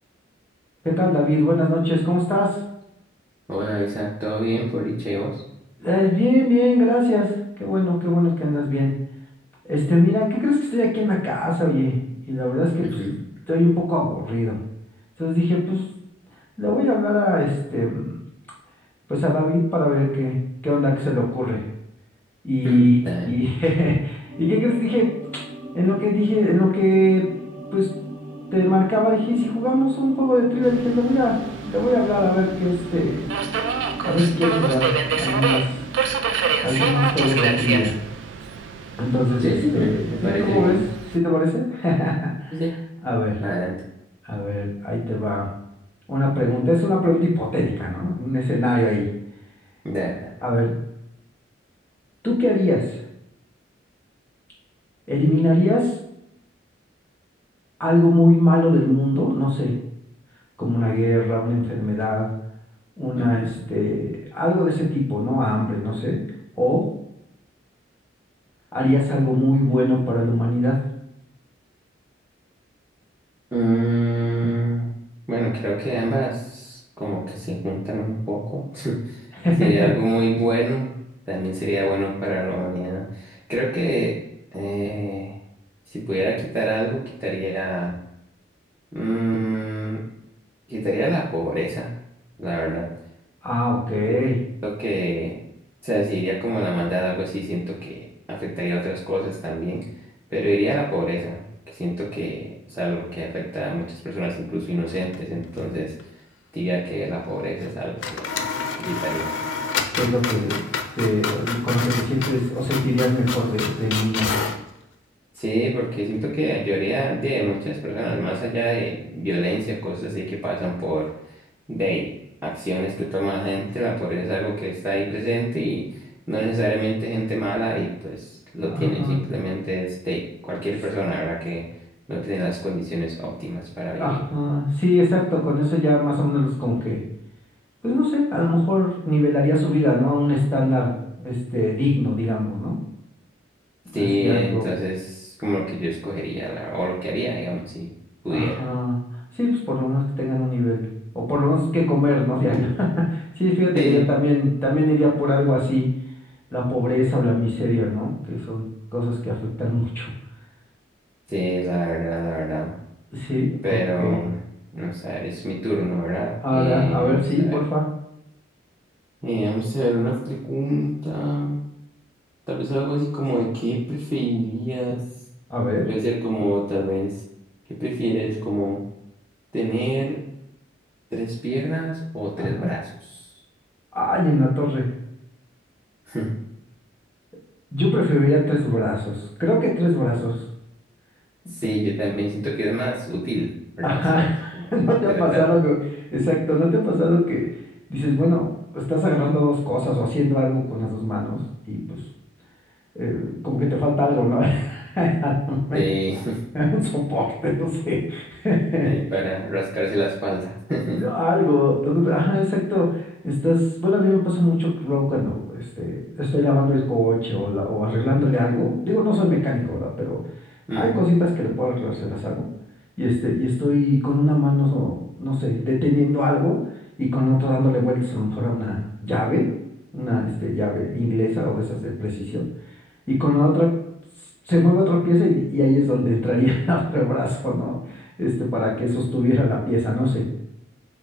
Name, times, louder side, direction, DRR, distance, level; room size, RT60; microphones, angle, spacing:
voice 1, 0.8-2.6 5.8-7.3 7.6-8.9 9.7-12.0 12.3-12.8 13.5-14.6 15.2-15.8 16.6-18.1 19.1-20.4 20.6-21.6 22.4-23.0 23.3-25.1 25.7-27.3 27.7-27.9 28.5-31.4 31.7-33.2 34.0-35.7 36.6-37.9 39.0-40.8 41.1-42.6 43.0-43.4 44.2-45.5 46.1-49.1 50.4-50.7 52.2-53.0 55.1-55.9 57.8-59.7 60.6-62.3 63.0-66.2 66.6-66.9 68.7-70.8 79.4-79.9 93.4-94.4 109.9-110.6 110.9-114.4 128.6-129.2 134.0-137.0 137.8-140.9 141.2-142.8 143.9-144.7 148.3-149.0 149.3-150.9 151.1-155.9 156.5-158.7 158.9-160.1 163.1-164.2 166.4-167.8 175.5-175.9 182.4-182.7 183.9-184.9 187.7-190.4 193.8-197.5 197.9-201.4 201.7-201.8 202.9-205.8 206.5-208.9 210.9-220.2 220.7-222.4 223.0-226.6 227.0-229.5 229.9-232.4 233.1-233.7 234.5-240.2, left 1 dB, 10° left, -4 dB, 0.9 m, -21 dB
voice 2, 3.5-5.4 12.8-13.2 22.6-23.3 39.4-40.8 42.5-42.7 43.4-43.7 49.8-50.3 63.1-63.6 73.5-74.9 75.3-79.3 79.6-80.9 81.3-84.1 84.5-85.4 85.9-87.9 88.9-90.0 90.7-91.9 92.4-92.9 94.1-94.2 94.6-95.4 95.8-98.0 98.3-99.8 100.3-105.9 106.5-108.2 108.7-109.4 115.3-121.4 121.7-122.1 122.4-131.6 132.1-134.2 143.9-147.9 148.2-148.6 153.7-154.1 161.3-162.8 163.6-164.4 164.7-167.6 169.2-171.6 172.5-175.0 175.8-177.2 177.8-178.8 179.5-180.2 181.1-183.3 186.1-186.3 191.5-193.5 193.8-194.7 195.1-195.5 205.7-206.4 208.8-211.0 220.7-221.0, right 1 dB, 10° right, -7 dB, 0.6 m, -25 dB
gates-of-heaven, 24.3-38.8 39.1-39.2, right 1 dB, 50° right, 0.9 m, -37 dB
Subway metro underground, 30.6-41.2, right 6 dB, 75° right, 0.3 m, -26 dB
sound 1, 104.9-105.7 106.0-106.1 107.6-107.7 108.0-114.6, left 5 dB, 80° left, 0.4 m, -29 dB
5.4 x 2.1 x 2.5 m, 0.79 s
head